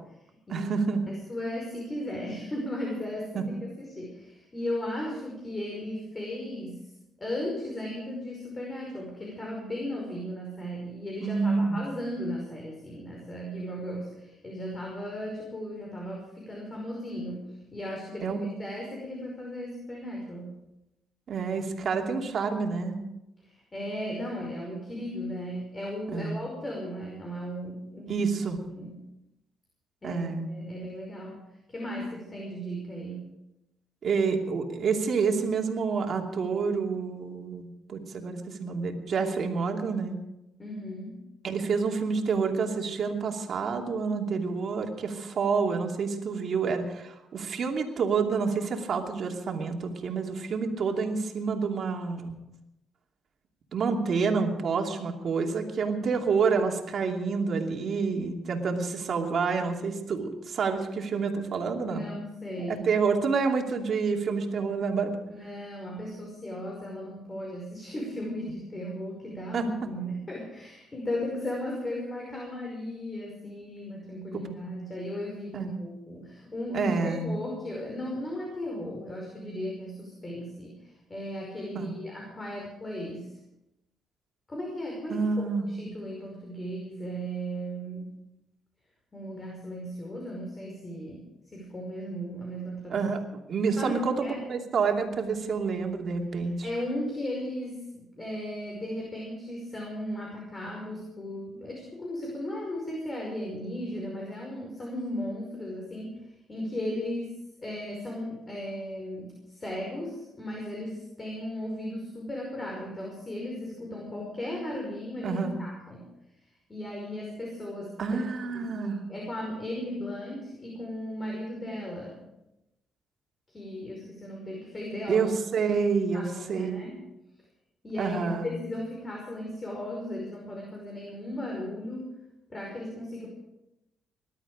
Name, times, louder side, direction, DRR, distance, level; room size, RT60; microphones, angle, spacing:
voice 1, 0.5-1.0 3.3-3.4 11.2-11.8 18.2-18.4 21.3-23.0 26.1-26.4 28.1-28.6 30.0-30.5 34.0-40.1 41.4-52.3 53.7-62.0 62.6-65.2 69.5-69.7 74.3-74.4 75.5-75.7 76.7-77.3 81.7-82.0 85.1-85.6 92.9-93.2 93.5-96.7 115.2-115.6 118.0-119.0 125.1-126.9 128.0-128.5, right 5 dB, 55° right, 2 dB, 2.7 m, -28 dB
voice 2, 1.1-6.9 7.2-17.5 17.7-20.5 23.4-28.2 28.7-29.0 30.0-31.4 31.7-33.3 40.6-41.2 61.9-62.9 65.3-83.3 84.5-88.1 89.1-91.2 91.5-93.0 93.8-94.4 96.6-106.2 106.5-116.1 116.7-118.2 118.8-122.2 123.5-125.2 126.1-127.0 127.8-132.1 132.5-133.3, left 1 dB, 25° left, -1 dB, 5.4 m, -36 dB
20.5 x 12.0 x 5.1 m, 0.90 s
cardioid pair, 90°, 0 cm